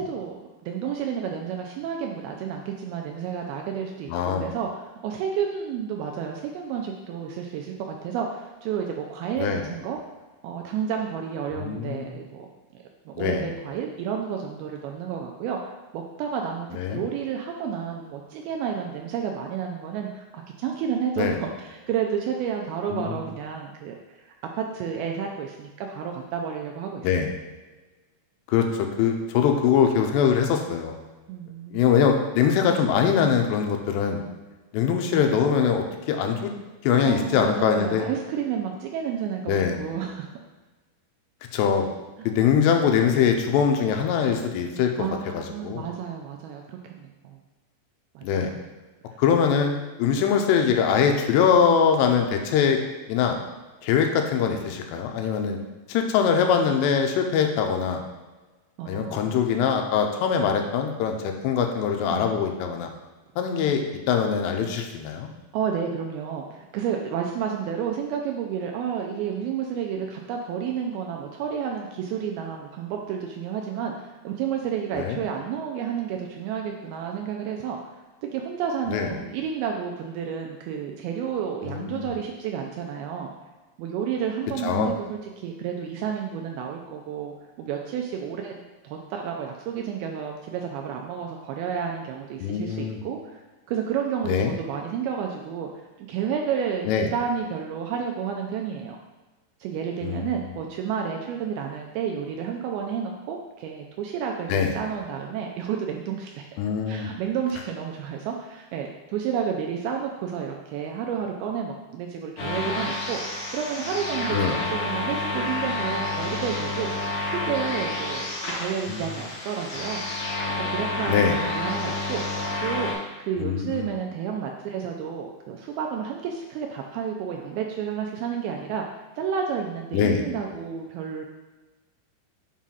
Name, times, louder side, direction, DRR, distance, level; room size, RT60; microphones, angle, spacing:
voice 1, 0.0-4.1 4.4-10.0 10.4-12.5 12.7-16.7 16.9-24.0 24.3-27.1 31.3-31.8 37.0-40.3 42.2-42.3 45.0-47.4 48.2-48.5 58.8-59.3 62.1-62.3 65.5-77.8 78.2-83.3 83.8-93.4 93.7-95.7 96.1-99.0 99.6-106.5 106.9-113.2 113.5-116.9 117.3-120.0 120.7-122.2 122.6-122.9 123.2-128.8 129.2-131.2, right 7 dB, 85° right, 1 dB, 2.2 m, -31 dB
voice 2, 4.1-4.5 9.4-9.6 11.5-12.1 13.2-13.4 16.7-17.0 21.2-21.4 22.9-23.2 27.0-27.3 28.5-31.0 31.7-34.2 34.7-36.5 36.8-38.1 39.5-39.8 41.5-41.9 42.3-45.9 48.2-48.5 49.2-52.8 53.1-53.4 53.8-55.6 55.9-58.0 58.9-62.9 63.4-65.3 75.0-75.2 78.9-79.1 81.6-82.1 84.6-84.9 92.4-93.0 94.2-94.5 96.9-97.1 100.0-100.6 104.5-104.7 106.6-107.1 114.3-114.6 118.9-119.1 121.1-121.4 123.4-123.9 129.9-130.2, left 7 dB, 90° left, 4 dB, 2.8 m, -23 dB
sound 1, 112.4-122.9, left 2 dB, 60° left, 2.6 m, -29 dB
7.2 x 2.5 x 5.4 m, 1.2 s
omnidirectional pair, 4.8 m